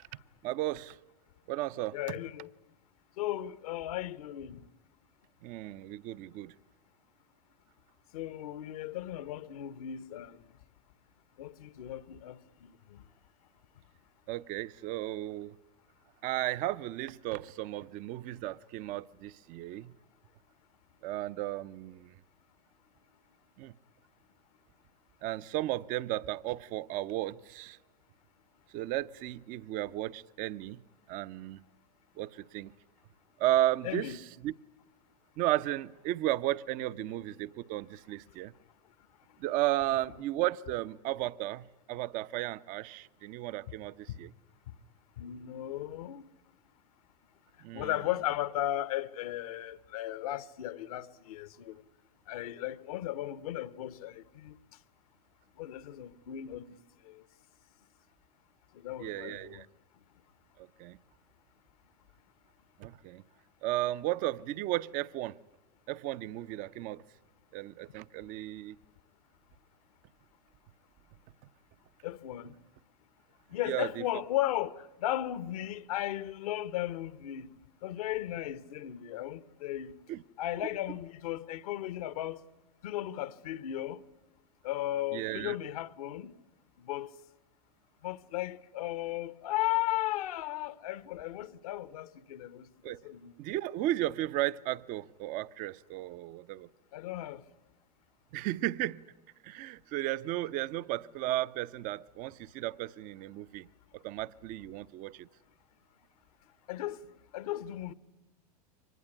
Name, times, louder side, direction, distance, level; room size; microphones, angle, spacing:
voice 1, 0.4-1.0 1.5-2.0 5.4-6.5 14.3-15.6 16.2-19.9 21.0-22.1 23.6-23.7 25.2-27.8 28.7-30.8 31.1-31.6 32.2-32.7 33.4-34.5 35.4-38.5 39.4-44.3 47.6-47.9 59.0-59.7 60.6-61.0 62.8-63.2 63.6-65.4 65.9-67.0 67.5-68.8 73.7-74.0 80.1-80.2 85.1-85.6 92.8-93.0 93.4-96.7 98.3-99.0 99.4-103.7 103.9-105.3, right 15 dB, 40° right, 0.7 m, -34 dB
voice 2, 1.9-2.5 3.2-4.6 8.1-10.4 11.4-13.0 33.8-34.2 37.0-37.1 45.2-46.2 47.7-51.8 52.3-54.6 55.6-56.8 57.1-57.2 58.7-59.6 72.0-72.5 73.5-77.5 77.8-79.9 80.4-82.4 82.8-84.0 84.6-86.3 86.8-87.1 88.0-93.3 96.9-97.4 106.7-107.0 107.3-107.9, left 14 dB, 60° left, 1.1 m, -36 dB
24.5 x 20.5 x 9.8 m
hypercardioid pair, 95°, 21 cm